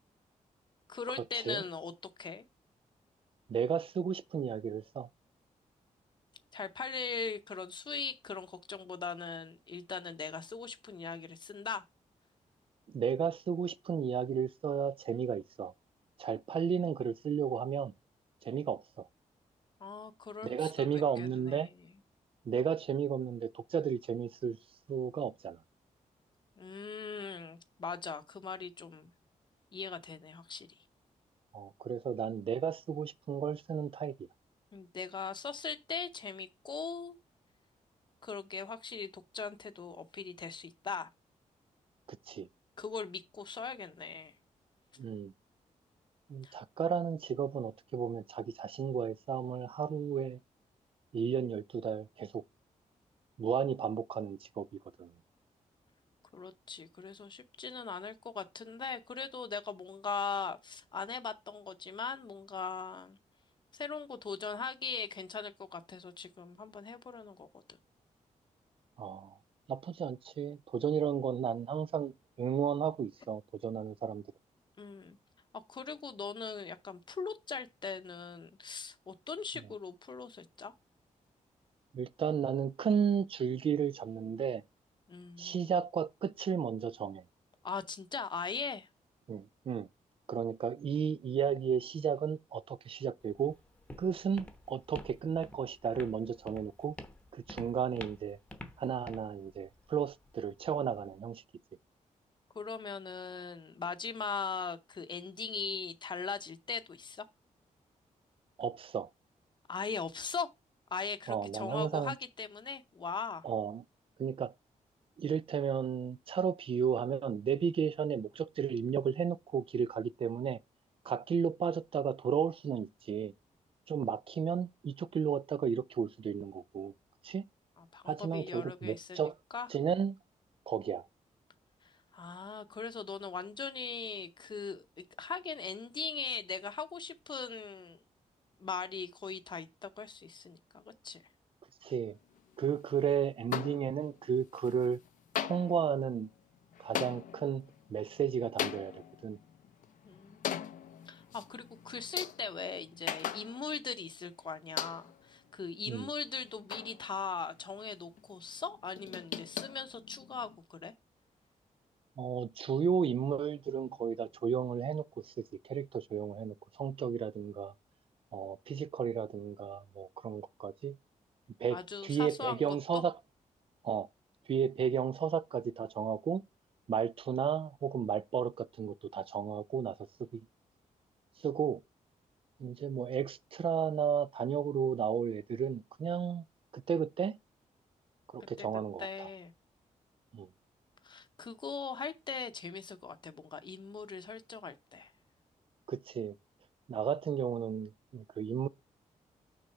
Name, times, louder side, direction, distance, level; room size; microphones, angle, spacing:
voice 1, 0.9-1.9 2.2-2.4 6.5-11.8 19.8-21.7 26.6-29.1 29.7-30.7 34.7-37.2 38.2-41.1 42.8-44.3 46.4-46.6 56.3-63.2 63.7-67.5 74.8-75.2 75.7-80.7 85.1-85.7 87.6-88.9 102.5-107.2 109.7-110.5 110.9-113.4 127.8-129.7 131.8-138.0 138.6-141.2 150.0-150.5 151.1-160.9 171.7-172.7 172.9-173.0 188.6-188.7 189.0-189.5 191.0-195.1, left 5 dB, 35° left, 0.7 m, -40 dB
voice 2, 3.5-5.1 12.9-15.7 16.2-17.9 18.4-19.1 20.4-21.7 22.5-24.6 24.9-25.6 31.5-34.1 42.1-42.5 45.0-45.3 46.3-50.4 51.1-52.4 53.4-54.7 55.0-55.1 69.0-69.3 69.7-72.1 72.4-74.2 81.9-84.6 85.4-87.2 89.3-89.9 90.3-93.5 94.0-96.9 97.3-98.4 98.8-101.4 108.6-109.1 111.3-112.2 113.4-113.8 114.2-114.5 115.2-120.6 121.1-123.3 123.9-126.9 127.2-127.4 128.1-129.4 129.7-130.2 130.7-131.0 141.8-142.2 142.6-145.0 145.4-146.3 146.8-149.4 155.9-156.1 162.2-165.3 165.6-167.7 168.3-171.0 171.6-173.1 173.8-174.1 174.5-176.4 176.9-179.9 180.3-180.4 181.4-181.8 182.6-186.4 186.7-187.4 188.3-189.3 190.3-190.5 195.9-196.3 196.9-198.7, right 7 dB, 45° right, 0.4 m, -33 dB
Walk footsteps, 93.2-101.2, left 1 dB, 10° left, 1.0 m, -50 dB
sound 1, 143.5-144.3 144.5-145.1 145.3-153.9 154.2-154.3 154.8-155.3 155.8-157.5 157.8-157.9 158.2-158.3 158.6-160.6, left 10 dB, 80° left, 0.6 m, -40 dB
6.4 x 3.6 x 5.6 m
wide cardioid pair, 150°, 13 cm